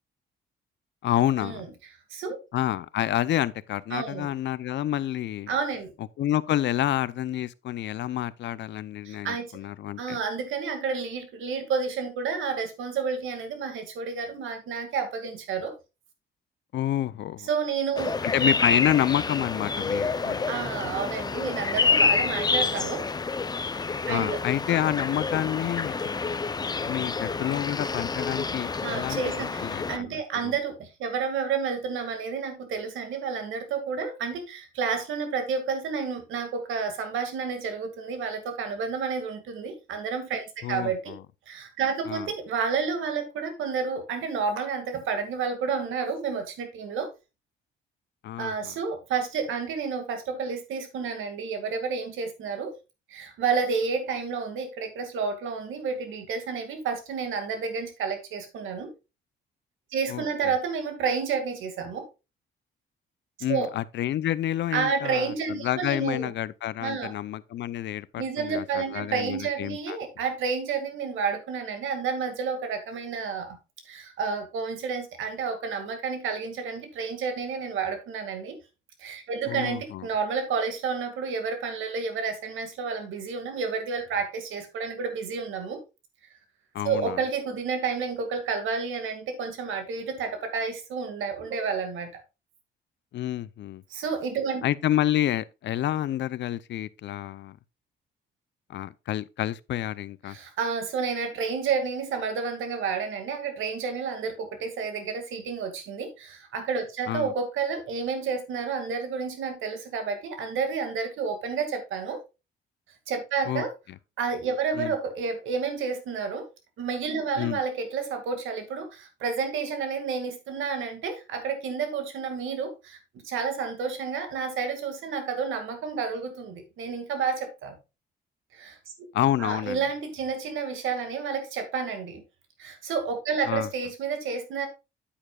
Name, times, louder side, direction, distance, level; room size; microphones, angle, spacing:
voice 1, 1.0-1.7 2.5-5.5 6.2-10.2 16.7-17.5 18.2-20.4 24.1-26.0 26.8-30.5 40.6-41.2 42.1-42.3 48.2-48.7 60.1-60.5 63.4-70.0 79.5-80.1 86.7-87.2 93.1-93.8 94.6-97.6 98.7-100.4 107.1-107.3 113.4-113.6 114.7-114.9 117.4-117.6 129.1-129.8 133.5-133.7, left 12 dB, 65° left, 0.6 m, -29 dB
voice 2, 3.9-4.3 5.5-5.9 9.0-9.4 10.0-15.7 17.4-18.1 20.5-23.1 23.8-24.4 28.8-41.2 41.5-47.1 48.4-52.8 53.1-58.9 59.9-62.1 63.5-63.7 64.7-66.3 66.8-67.1 68.2-73.6 73.9-78.6 79.0-85.8 86.8-92.1 93.9-94.6 100.3-112.2 113.1-113.7 114.2-116.5 116.8-123.0 123.2-127.8 128.5-128.8 129.4-132.2 132.6-134.7, right 5 dB, 80° right, 2.1 m, -30 dB
sound 1, 18.0-30.0, left 4 dB, 20° left, 0.5 m, -28 dB
8.8 x 8.8 x 2.4 m
cardioid pair, 90°, 20 cm